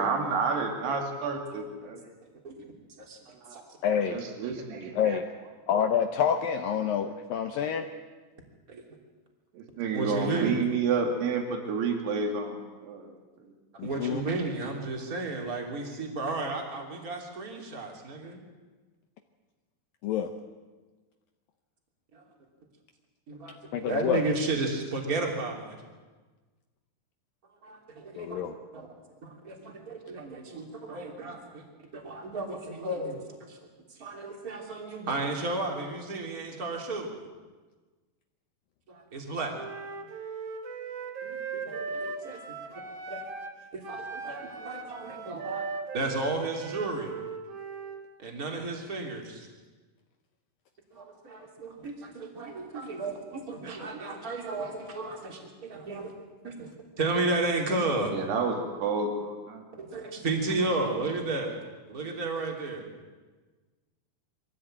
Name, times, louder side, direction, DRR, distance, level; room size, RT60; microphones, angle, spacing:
voice 1, 0.0-2.0 3.3-3.7 4.1-5.2 9.5-13.1 13.4-13.5 58.1-59.7 60.8-61.0, right 4 dB, 75° right, 3 dB, 4.4 m, -30 dB
voice 2, 1.5-1.9 2.2-2.7 3.0-3.2 3.5-3.6 8.7-8.8 9.9-10.6 13.8-18.4 22.1-22.2 23.3-25.8 27.6-28.4 28.7-28.9 29.2-31.6 31.9-33.2 33.5-33.6 33.9-37.3 38.9-39.5 41.2-42.6 43.1-43.2 43.7-45.7 45.9-47.1 48.2-49.5 50.9-56.1 56.4-56.7 57.0-58.1 59.8-61.6 61.9-62.9, right 2 dB, 25° right, 1 dB, 2.9 m, -33 dB
voice 3, 3.8-4.2 5.0-5.3 5.7-7.9 13.8-14.2 20.0-20.3 23.7-24.2 28.2-28.5, left 8 dB, 75° left, 6 dB, 2.2 m, -27 dB
Wind instrument woodwind instrument, 39.5-43.6 43.8-48.0, right 4 dB, 55° right, 1.7 m, -38 dB
23.0 x 15.5 x 8.8 m, 1.3 s
omnidirectional pair, 4.8 m